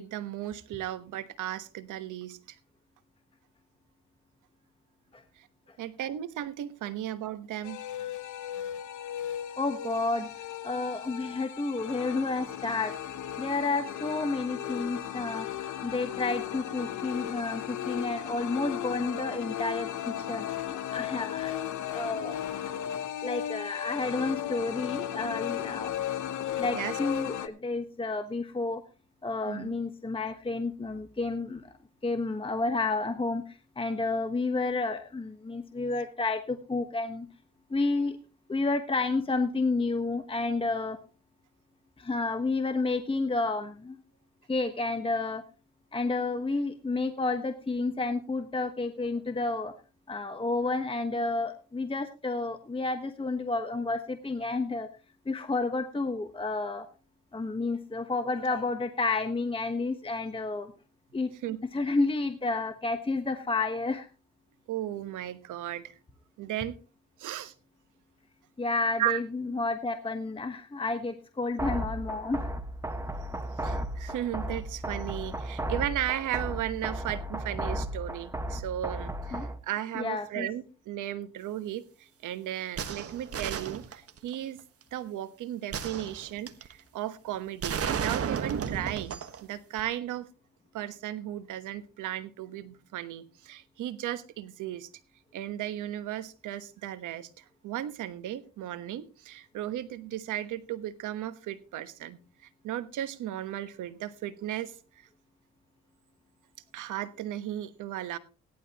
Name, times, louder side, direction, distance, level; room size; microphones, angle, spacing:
voice 1, 0.0-2.6 5.4-5.5 5.8-7.8 26.7-27.0 29.4-29.7 61.4-61.6 64.7-66.0 66.4-66.8 67.2-67.5 69.0-69.2 73.6-84.6 84.9-90.3 90.7-94.9 95.3-104.7 106.7-108.2, right 12 dB, 85° right, 1.3 m, -35 dB
sound 1, 7.6-27.5, left 11 dB, 75° left, 1.1 m, -36 dB
voice 2, 9.6-12.9 13.4-15.5 15.8-21.5 21.9-22.6 23.2-25.9 26.6-28.8 29.2-31.7 32.0-37.3 37.7-38.2 38.5-41.0 42.0-44.0 44.5-45.4 45.9-49.7 50.1-54.9 55.2-56.9 57.3-60.7 61.1-61.3 61.7-64.1 68.6-72.5 79.3-79.5 79.9-80.5, left 3 dB, 20° left, 1.3 m, -30 dB
sound 2, 71.6-79.6, right 1 dB, 10° right, 1.4 m, -35 dB
sound 3, 82.8-84.4 85.7-86.7 87.6-89.4 89.8-89.9, right 7 dB, 50° right, 1.4 m, -33 dB
17.0 x 11.5 x 2.9 m
cardioid pair, 90°, 30 cm